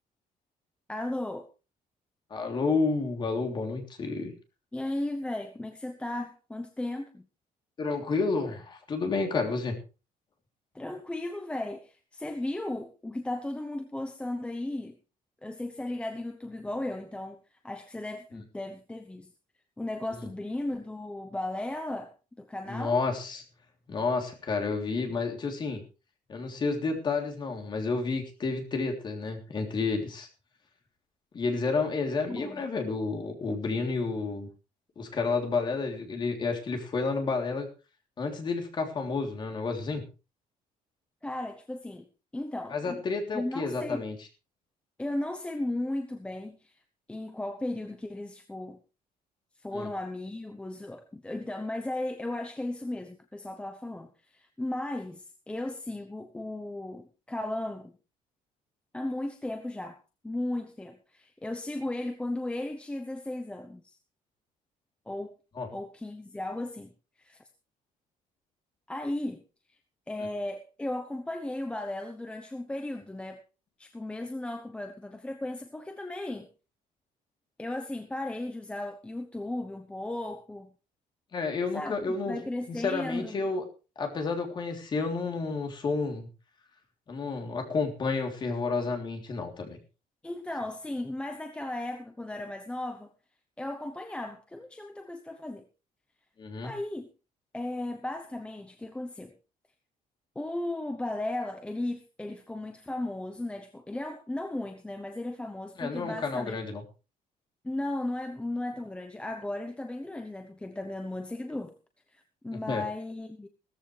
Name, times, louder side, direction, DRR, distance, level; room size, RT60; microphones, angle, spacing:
voice 1, 0.9-1.5 4.7-7.3 10.7-15.0 15.4-19.3 19.8-22.1 22.4-23.0 32.3-32.7 41.2-42.1 42.3-43.0 43.3-44.0 45.0-46.8 47.1-48.8 49.6-57.9 58.9-60.0 60.2-64.0 65.1-65.4 65.7-66.9 67.2-67.4 68.9-69.4 70.1-73.4 73.8-76.5 77.6-80.7 81.7-83.4 90.2-93.1 93.6-95.6 96.6-97.1 97.5-99.3 100.3-106.6 107.6-111.7 112.1-113.5, left 1 dB, 5° left, 6 dB, 0.9 m, -35 dB
voice 2, 2.3-4.3 7.8-9.8 22.7-23.4 23.9-25.8 26.3-30.3 31.3-34.5 35.0-37.7 38.2-40.0 42.7-44.2 49.7-49.9 65.5-65.7 81.3-82.4 82.7-83.6 84.0-86.3 87.1-89.8 96.4-96.7 105.8-106.8 112.7-112.8, left 4 dB, 30° left, 3 dB, 3.4 m, -30 dB
16.5 x 14.5 x 3.4 m, 0.32 s
cardioid pair, 160°, 15 cm